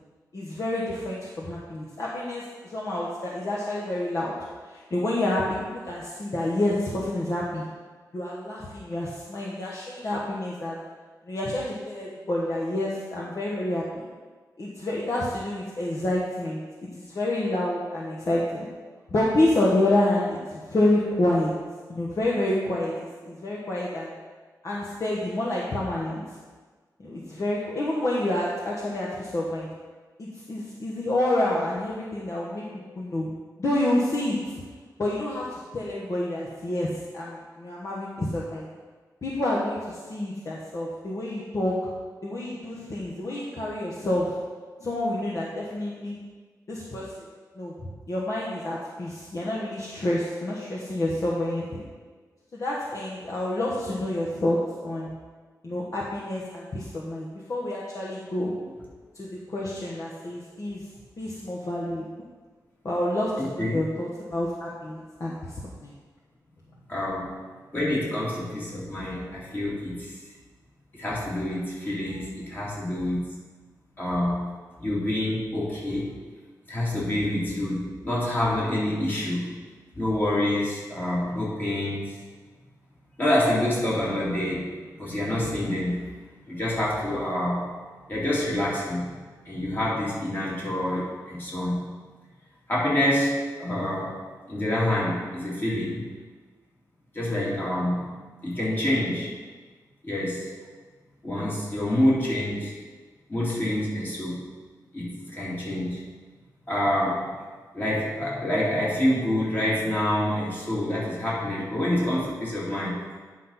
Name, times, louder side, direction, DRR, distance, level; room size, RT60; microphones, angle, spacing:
voice 1, 0.3-4.3 4.7-5.6 5.8-7.6 8.1-10.8 11.3-14.0 14.6-16.6 17.0-18.7 19.1-21.5 21.9-24.1 24.6-26.2 27.0-29.7 30.2-32.6 32.9-33.3 33.6-34.6 35.0-36.9 37.1-38.7 39.2-41.7 42.2-44.4 44.8-46.2 46.7-47.1 47.5-51.8 52.5-55.1 55.6-58.5 59.1-60.8 61.2-62.0 62.8-65.3 65.6-65.9, left 1 dB, 50° left, -5 dB, 1.3 m, -28 dB
voice 2, 63.4-63.8 66.9-67.3 67.7-70.2 70.9-73.4 74.0-74.5 74.8-76.1 76.7-79.6 79.9-82.2 83.2-84.7 84.9-86.1 86.5-87.7 88.1-89.1 89.4-91.9 92.7-94.2 94.5-96.1 97.1-98.1 98.4-99.3 100.0-100.5 101.2-102.8 103.3-104.4 104.9-106.0 106.7-107.3 107.7-113.0, left 1 dB, 30° left, -6 dB, 2.9 m, -27 dB
10.0 x 4.2 x 5.7 m, 1.4 s
wide cardioid pair, 100°, 7 cm